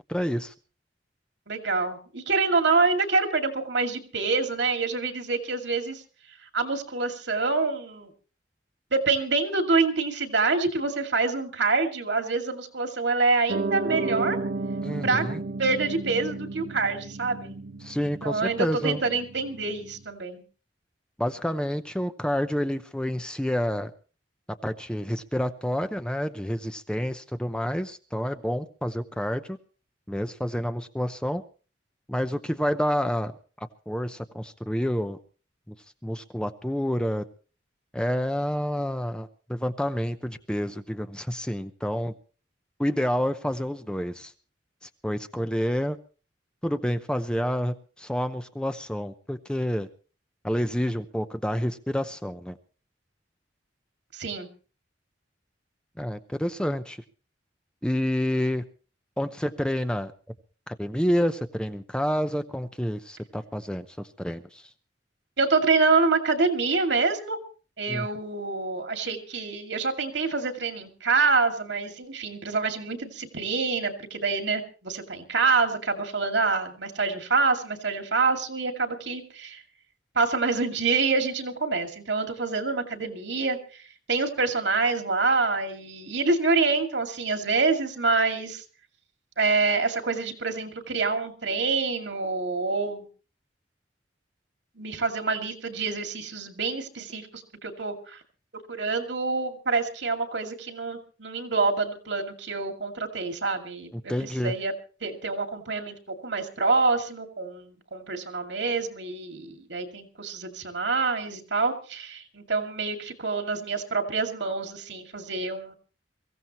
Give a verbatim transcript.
para isso. Legal. E querendo ou não, eu ainda quero perder um pouco mais de peso, né? E eu já ouvi dizer que às vezes a musculação, dependendo da intensidade que você faz um cardio, às vezes a musculação ela é ainda melhor para Uhum. perda de peso do que o cardio, sabe? Sim, com Então eu ainda tô certeza. tentando entender isso também. Basicamente, o cardio ele influencia na parte respiratória, né, de resistência e tudo mais. Então é bom fazer o cardio, mesmo fazendo a musculação. Mas o que vai dar a força, construir o- mus- musculatura, é a- levantamento de peso, digamos assim. Então, o ideal é fazer os dois. Se for escolher, tudo bem fazer a- só a musculação, porque ela exige um pouco da respiração, né? Sim. É interessante. E onde você treina? Academia? Você treina em casa? Como que você está fazendo seus treinos? Eu tô treinando numa academia mesmo. Uhum. Eu achei que eu já tentei fazer treino em casa, mas enfim, precisava de muita disciplina, porque daí, né, você tá em casa, acaba falando, ah, mais tarde eu faço, mais tarde eu faço, e acaba que passa mais um dia e a gente não começa. Então eu tô fazendo numa academia, tem os personagens lá e, e eles me orientam assim às vezes, mas é, essa coisa de, por exemplo, criar um treino ou me fazer uma lista de exercícios bem específicos porque eu tô procurando, parece que é uma coisa que não, não engloba no plano que eu contratei, sabe? Eu Entendi. precisaria ter, ter um acompanhamento um pouco mais próximo com, com o personal mesmo, e daí tem custos adicionais e tal. Então, meio que ficou nas minhas próprias mãos, assim, fazer um,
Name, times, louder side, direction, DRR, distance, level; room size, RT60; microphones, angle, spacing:
voice 1, 0.1-0.5 14.8-15.4 17.8-19.0 21.2-23.9 24.6-29.6 30.1-31.4 32.1-33.3 33.9-35.2 35.7-35.8 36.0-37.2 37.9-42.1 42.8-44.3 45.0-46.0 46.6-49.9 50.4-52.6 56.0-57.0 57.8-58.6 59.2-60.1 60.7-64.6 67.9-68.1 103.9-104.5, equal, 5° left, 9 dB, 0.7 m, -28 dB
voice 2, 1.5-6.0 6.5-8.1 8.9-14.4 15.0-15.3 15.6-17.5 18.2-20.4 54.1-54.5 65.4-67.4 67.8-79.6 80.2-83.8 84.1-88.6 89.4-93.1 94.8-98.2 98.7-104.7 105.0-105.9 106.2-115.8, right 4 dB, 75° right, 5 dB, 2.3 m, -26 dB
Piano, 13.5-20.0, right 3 dB, 90° right, 1.0 m, -33 dB
23.0 x 15.5 x 3.0 m, 0.36 s
head